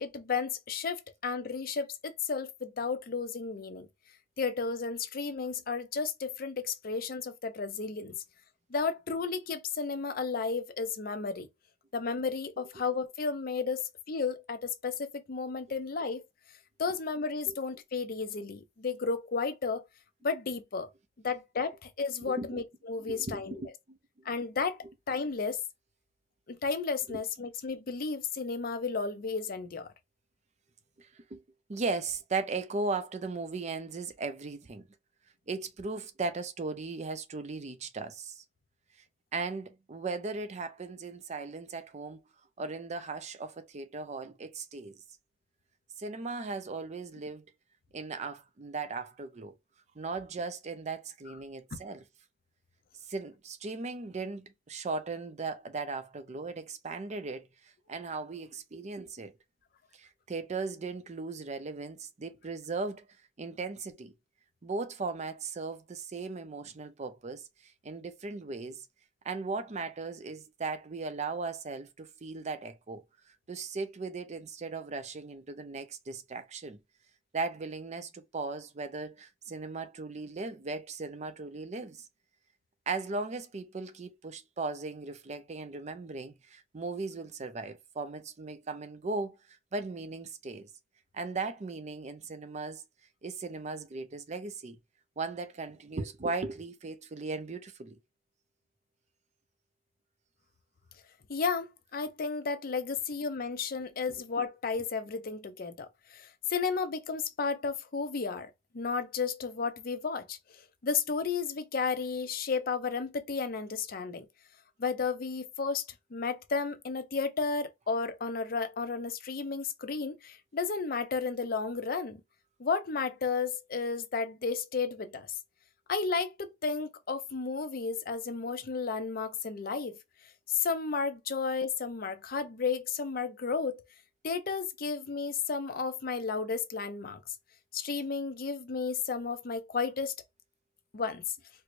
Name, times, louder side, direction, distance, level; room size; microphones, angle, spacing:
voice 1, 0.0-3.9 4.4-8.2 8.7-11.5 11.9-13.8 14.1-16.2 16.8-19.8 20.2-20.9 21.2-23.6 24.2-25.6 26.5-29.9 101.3-110.4 110.8-114.3 114.8-115.8 116.1-122.2 122.6-125.3 125.9-130.0 130.5-133.8 134.2-137.2 137.7-140.1 140.9-141.2, left 5 dB, 55° left, 0.5 m, -33 dB
voice 2, 22.2-22.6 23.1-24.0 27.1-27.2 31.0-31.4 31.7-34.9 35.5-38.4 39.3-42.2 42.6-45.0 46.0-47.5 47.9-49.5 50.0-52.0 53.1-59.3 59.9-63.0 63.4-64.1 64.6-68.8 69.2-76.8 77.3-82.1 82.9-90.7 91.1-92.8 93.2-94.8 95.2-98.0, right 3 dB, 40° right, 0.5 m, -37 dB
4.5 x 2.1 x 2.6 m
head